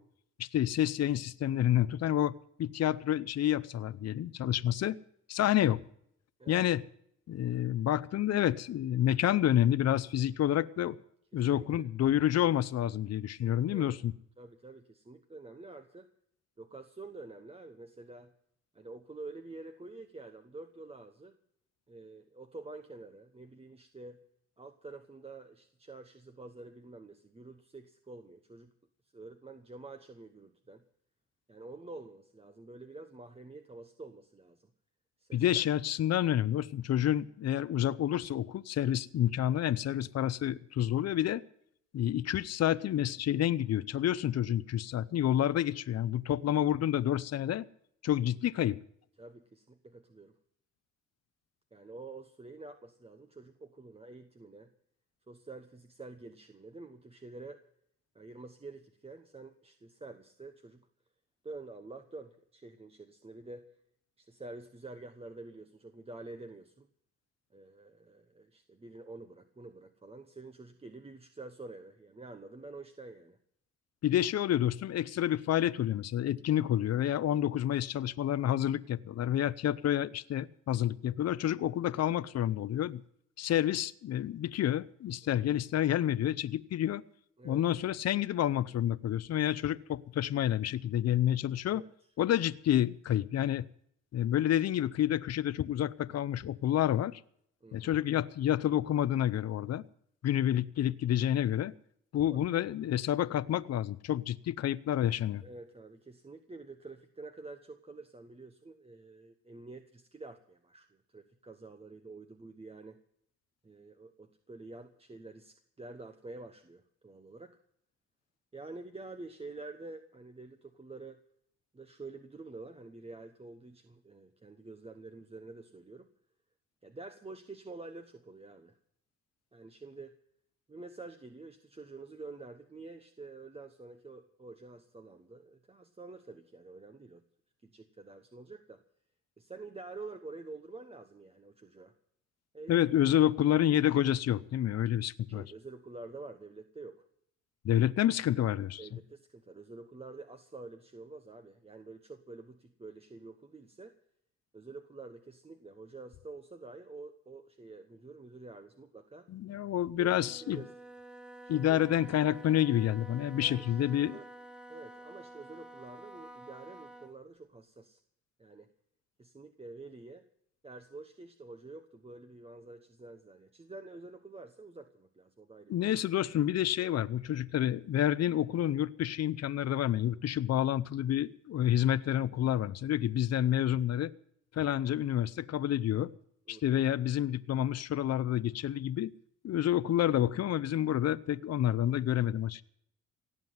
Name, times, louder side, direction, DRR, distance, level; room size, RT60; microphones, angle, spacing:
voice 1, 0.4-5.0 5.3-5.8 6.5-6.8 7.3-11.0 11.3-14.1 35.3-41.4 41.9-47.6 48.0-48.8 74.0-83.0 83.4-87.0 87.4-91.8 92.2-93.7 94.1-97.2 97.7-99.8 100.2-101.7 102.1-105.4 142.7-145.4 147.6-148.8 159.3-160.6 161.5-164.2 175.7-184.1 184.5-186.1 186.5-189.1 189.4-192.6, left 11 dB, 55° left, 17 dB, 0.7 m, -29 dB
voice 2, 11.3-11.6 12.8-12.9 13.2-14.0 14.4-16.1 16.6-18.3 18.7-21.3 21.9-24.2 24.6-28.7 29.1-30.8 31.5-34.7 35.2-35.7 49.2-50.3 51.7-54.7 55.3-57.6 58.1-60.9 61.4-63.7 64.2-66.9 67.5-73.4 85.2-85.4 87.4-87.6 91.7-91.9 97.6-98.0 102.3-102.7 105.4-113.0 113.6-117.6 118.5-121.2 121.7-126.1 126.8-128.8 129.5-130.1 130.7-137.2 137.6-138.8 139.4-141.9 142.5-142.8 145.3-147.0 148.8-153.9 154.5-159.3 160.0-160.7 161.4-161.9 163.4-164.3 164.7-168.0 168.4-168.7 169.2-170.2 170.6-175.8 186.5-186.8, right 3 dB, 20° right, 8 dB, 1.1 m, -48 dB
Wind instrument woodwind instrument, 160.0-167.2, right 2 dB, 5° right, 1.1 m, -50 dB
17.5 x 7.7 x 9.4 m, 0.68 s
cardioid pair, 90°, 30 cm